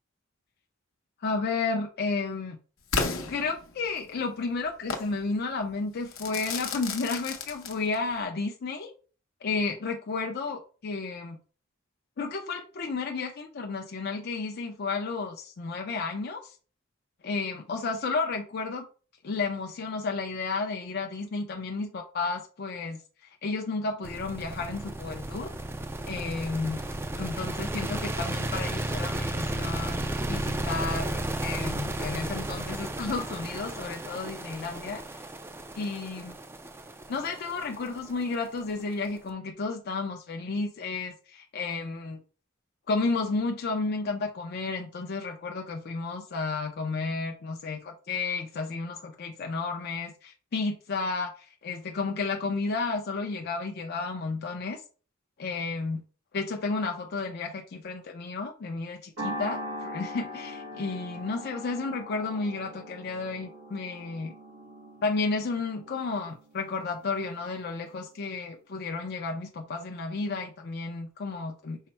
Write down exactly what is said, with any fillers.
A ver, em, creo que lo primero que se me vino a la mente fue la primera vez que fui a Disney. Eh, recuerdo que creo que fue el primer viaje internacional que hice y fue a los nueve años. Em, o sea, solo recuerdo la emoción, o sea, la idea de ir a Disney. También mis papás, pues, ellos nunca pudieron viajar en su juventud. Em, entonces siento que también para ellos era una emoción visitar, em, en ese entonces Estados Unidos, sobre todo Disneylandia. Y no sé, tengo recuerdos muy gratos de ese viaje, como que todos estábamos felices, em, comimos mucho, a mí me encanta comer, entonces recuerdo que fuimos a comer, no sé, hot cakes, así unos hot cakes enormes, pizza, este, como que la comida solo llegaba y llegaba a montones. Em, de hecho, tengo una foto del viaje aquí frente mío, de mí de chiquita. Y no sé, o sea, es un recuerdo muy grato que al día de hoy me, también es un como recordatorio, ¿no? De lo lejos que pudieron llegar mis papás en la vida y también como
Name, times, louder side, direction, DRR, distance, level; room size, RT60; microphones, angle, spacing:
voice 1, 1.2-2.6 3.3-8.9 9.4-11.4 12.2-16.5 17.2-18.8 19.2-25.5 26.1-26.8 27.2-35.2 35.8-36.4 37.1-42.2 42.9-54.8 55.4-56.0 56.3-64.3 65.0-71.8, left 4 dB, 50° left, 3 dB, 0.5 m, -32 dB
Crackle / Fireworks, 2.9-4.1 4.9-5.1 6.1-8.1, left 4 dB, 80° left, 0.8 m, -32 dB
sound 1, 24.0-39.2, right 1 dB, 10° right, 0.3 m, -33 dB
sound 2, 59.2-67.7, left 1 dB, 80° right, 1.3 m, -41 dB
5.5 x 2.0 x 4.2 m, 0.38 s
head